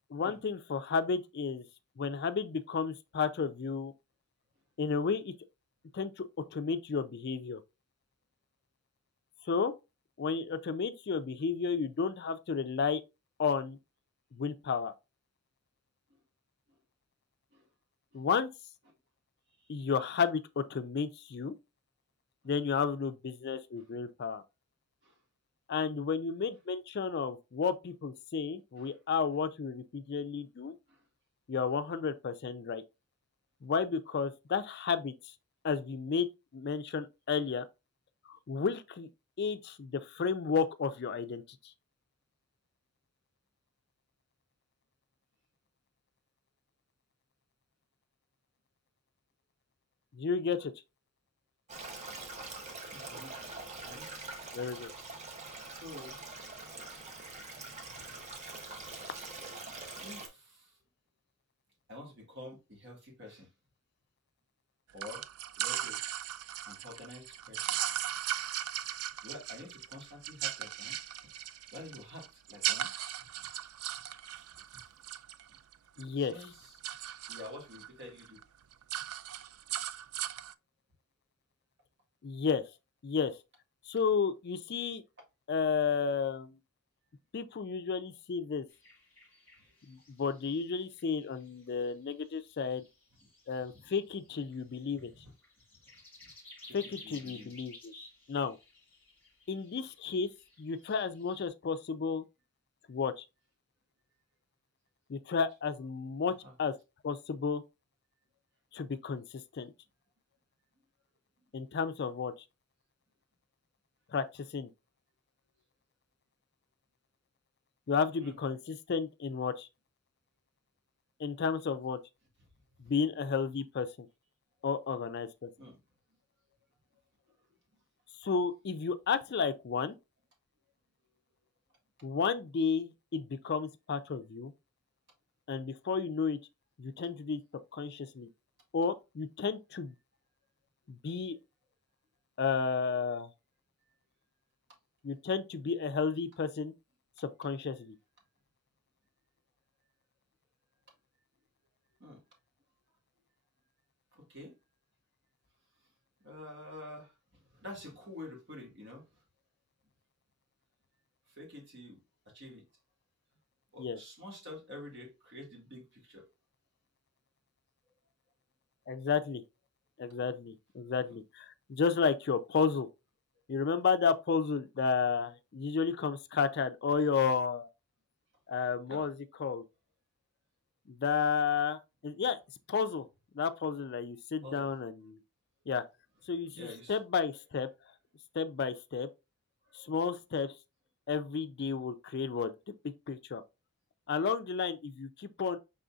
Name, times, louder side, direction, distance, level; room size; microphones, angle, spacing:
voice 1, 0.1-1.6 2.0-3.9 4.8-5.3 5.9-6.3 6.5-7.6 9.5-9.7 10.2-13.0 13.4-13.8 14.3-14.9 18.1-18.5 19.7-21.5 22.4-24.4 25.7-30.7 31.5-32.8 33.6-35.1 35.6-36.3 36.5-37.6 38.3-39.1 39.4-41.4 50.2-50.7 54.5-54.9 76.0-76.3 82.2-82.6 83.0-83.4 83.9-85.0 85.5-86.6 87.3-88.6 89.9-92.9 93.5-95.1 96.7-97.9 98.3-98.6 99.5-100.3 100.6-102.2 102.9-103.2 105.1-106.7 107.0-107.6 108.7-109.2 109.6-109.7 111.5-112.3 114.1-114.7 117.9-119.7 121.2-122.0 122.8-123.9 124.6-125.5 128.2-130.0 132.0-134.5 135.5-136.4 136.8-137.4 137.7-138.3 138.7-139.9 140.9-141.4 142.4-143.3 145.0-146.7 147.2-147.9 163.8-164.0 168.9-169.4 170.0-172.9 173.5-177.7 178.5-179.6 180.9-182.4 182.7-183.0 183.3-185.2 185.7-185.8 186.3-187.7 188.3-189.1 189.7-190.5 191.1-192.5 193.1-193.4 194.1-195.6, left 5 dB, 50° left, 0.4 m, -32 dB
voice 2, 19.6-19.9 25.0-25.2 28.8-29.0 30.9-31.0 52.9-53.3 53.8-54.1 55.7-56.2 57.0-58.2 60.0-60.8 61.9-63.5 64.9-65.2 65.6-66.0 66.6-67.8 69.2-71.0 71.7-72.9 73.4-73.5 74.3-75.0 75.5-75.6 76.2-76.8 77.3-78.4 93.7-93.9 94.9-95.3 96.2-96.3 96.7-96.8 97.0-97.6 106.4-106.5 118.2-118.4 122.8-122.9 125.6-125.8 152.0-152.2 154.1-154.6 156.2-159.1 161.3-162.0 162.3-162.6 163.7-166.3 171.1-171.2 178.9-179.1 184.4-184.7 186.5-187.0 189.7-189.9, left 1 dB, 50° right, 1.9 m, -49 dB
Stream, 51.7-60.3, right 3 dB, 30° right, 0.8 m, -44 dB
sound 1, 65.0-76.0 76.3-77.9 78.2-78.4 78.7-80.5, right 11 dB, 85° right, 0.4 m, -38 dB
sound 2, 88.7-101.5, left 2 dB, 10° left, 1.9 m, -57 dB
5.5 x 3.9 x 2.4 m
head